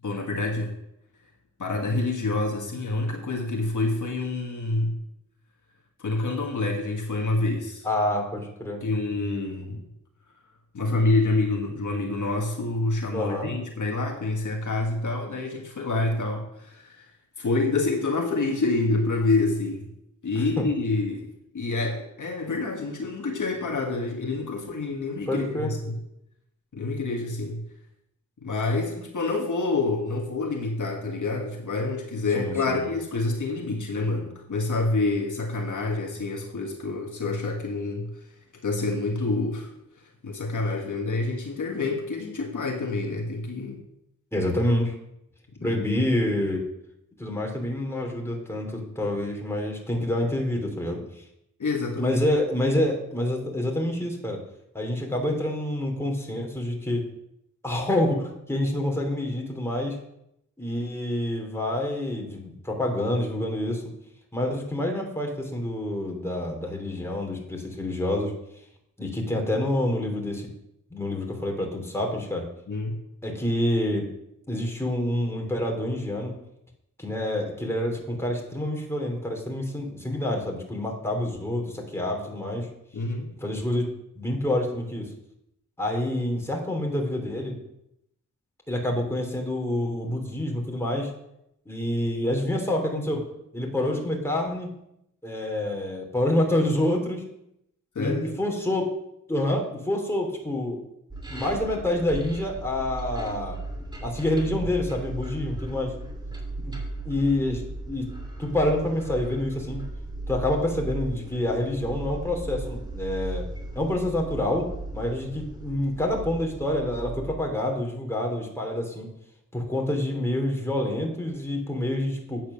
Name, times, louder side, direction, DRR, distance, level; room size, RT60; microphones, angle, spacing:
voice 1, 0.0-0.7 1.6-4.9 6.0-7.9 8.8-9.8 10.7-17.0 17.4-19.9 20.2-21.3 21.5-26.0 26.7-27.6 28.4-38.1 38.6-39.7 40.2-43.8 45.6-45.8 51.6-52.2 72.7-73.0 82.9-83.3 97.9-98.3, left 3 dB, 70° left, 1 dB, 1.6 m, -27 dB
voice 2, 7.8-8.8 13.1-13.5 20.6-20.7 25.3-25.7 32.3-32.8 44.3-44.9 45.6-46.6 47.2-51.0 52.0-54.4 54.7-57.0 57.6-60.0 60.6-63.8 64.3-68.3 69.0-70.5 70.9-72.5 73.2-74.1 74.5-76.3 77.0-82.7 83.4-83.9 84.1-85.1 85.8-87.5 88.7-91.1 91.7-93.3 93.5-94.7 95.2-97.2 98.0-98.9 99.3-100.8 101.3-103.6 104.0-105.9 106.6-106.7 107.0-108.0 108.4-109.8 110.3-113.4 113.7-114.7 114.9-119.1 119.5-122.4, left 1 dB, 10° left, 0 dB, 3.1 m, -27 dB
sound 1, 101.1-117.4, right 2 dB, 15° right, 2.8 m, -36 dB
8.5 x 7.8 x 6.4 m, 0.80 s
cardioid pair, 60°, 32 cm